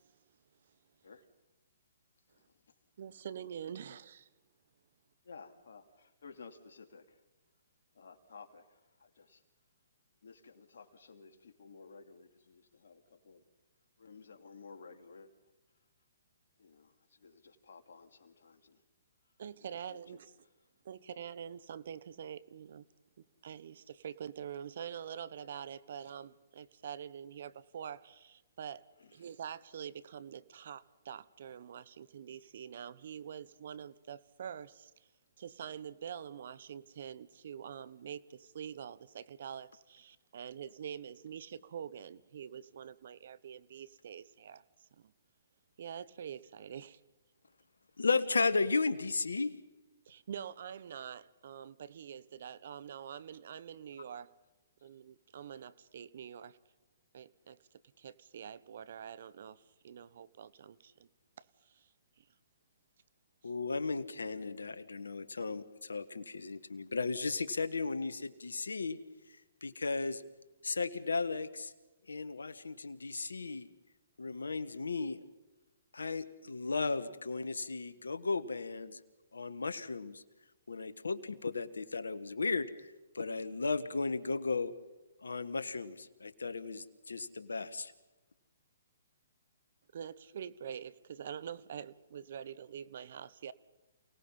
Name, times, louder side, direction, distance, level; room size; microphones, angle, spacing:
voice 1, 3.0-4.3 19.4-20.3 20.8-22.8 23.4-28.8 29.1-34.9 35.4-45.1 45.8-47.0 50.0-54.3 54.8-56.6 57.1-57.6 58.0-61.1 61.4-61.9 62.2-62.3 89.9-93.5, right 8 dB, 60° right, 1.2 m, -45 dB
voice 2, 5.2-7.2 7.9-9.4 10.2-13.4 14.0-15.3 16.6-16.9 17.2-18.8 19.9-20.2 29.0-29.1 54.8-54.9, left 4 dB, 70° left, 2.7 m, -54 dB
voice 3, 48.0-49.6 63.4-69.0 69.6-70.2 70.6-71.7 72.1-73.7 74.2-75.2 75.9-79.0 79.3-80.2 80.7-84.7 85.2-87.9, left 4 dB, 90° left, 1.4 m, -35 dB
29.0 x 18.5 x 5.6 m
hypercardioid pair, 140°, 0 cm